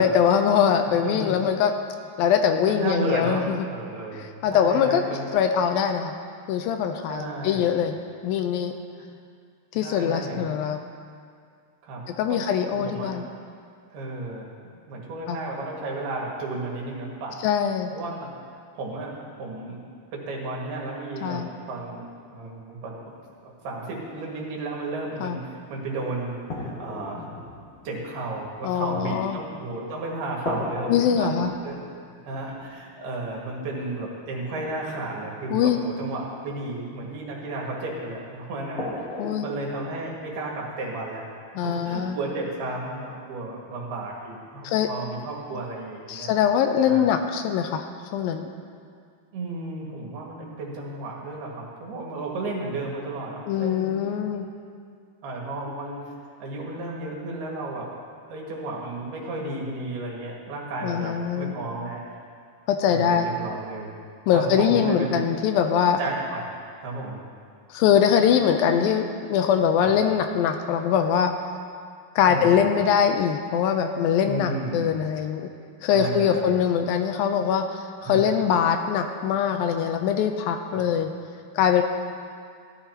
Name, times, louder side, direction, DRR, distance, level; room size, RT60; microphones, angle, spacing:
voice 1, 0.0-1.7 2.2-3.7 4.4-5.0 5.3-6.1 6.5-8.0 8.2-8.7 9.7-10.8 12.2-13.2 15.3-15.4 17.4-17.9 21.2-21.5 25.2-25.4 28.6-29.4 30.9-31.5 35.5-35.8 39.2-39.5 41.6-42.2 44.6-44.9 46.1-48.5 53.5-54.5 60.8-61.5 62.7-63.3 64.3-66.0 67.7-71.3 72.2-75.5 75.8-81.1 81.6-81.8, left 8 dB, 80° left, 6 dB, 2.3 m, -22 dB
voice 2, 0.8-1.3 2.6-5.3 7.1-7.7 9.8-10.6 11.8-12.0 12.3-13.2 13.9-14.5 14.9-17.4 17.9-18.3 18.7-19.8 20.1-23.0 23.4-27.3 27.9-31.8 32.3-41.3 41.6-46.3 46.8-47.1 49.3-54.0 54.3-54.4 55.2-56.1 56.4-57.9 58.3-62.1 62.9-63.9 64.3-65.2 66.0-66.4 66.8-67.2 69.8-69.9 72.3-72.7 74.2-75.0 75.9-76.6 78.0-78.2 80.7-80.8, right 2 dB, 85° right, -3 dB, 3.9 m, -33 dB
sound 1, 25.6-25.7 26.5-29.9 30.5-36.6 37.9-38.0 38.8-39.7, left 2 dB, 35° left, 2.4 m, -37 dB
18.0 x 12.5 x 2.9 m, 2.2 s
omnidirectional pair, 4.4 m